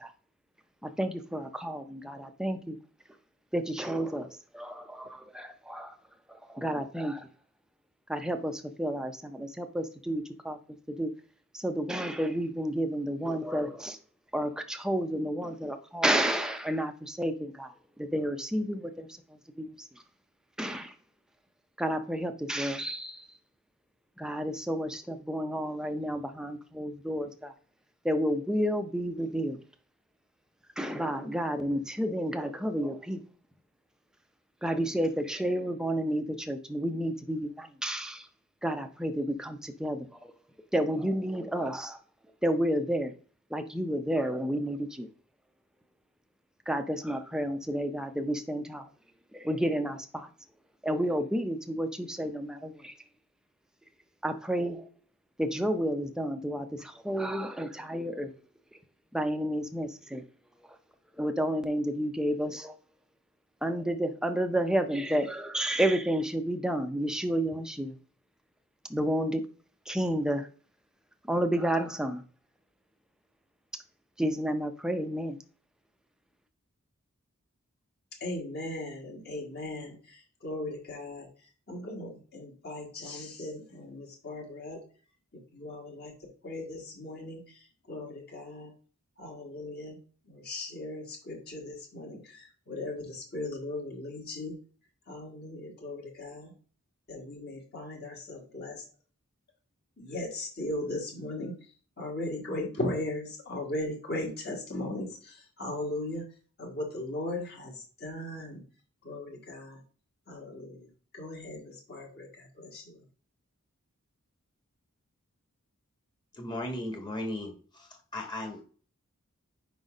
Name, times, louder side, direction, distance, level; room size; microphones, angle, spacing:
voice 1, 0.8-2.8 3.5-6.0 6.3-7.3 8.1-10.6 10.9-11.1 11.5-14.0 14.3-19.1 19.6-19.9 20.6-20.9 21.8-23.2 24.2-27.5 28.0-29.6 30.8-33.2 34.6-38.3 38.6-40.1 40.7-42.0 42.4-43.1 43.5-45.1 46.7-48.9 49.3-50.3 50.8-52.9 54.2-54.9 55.4-58.3 59.1-60.2 61.2-62.7 63.6-68.0 68.9-69.4 69.9-70.5 71.3-72.2 74.2-75.4, equal, 5° right, 0.5 m, -31 dB
voice 2, 78.2-79.9 80.4-81.3 81.7-84.8 85.5-86.1 86.4-87.4 87.9-88.7 89.2-90.0 90.3-92.2 92.7-94.5 95.1-96.5 97.1-98.8 100.0-101.5 102.0-105.1 105.6-106.2 106.6-107.7 108.0-108.6 109.1-109.7 110.3-110.8 111.2-112.3 112.6-112.8, left 1 dB, 45° left, 1.7 m, -37 dB
voice 3, 116.4-117.5 118.1-118.6, left 1 dB, 20° left, 1.2 m, -35 dB
5.1 x 4.0 x 4.9 m
head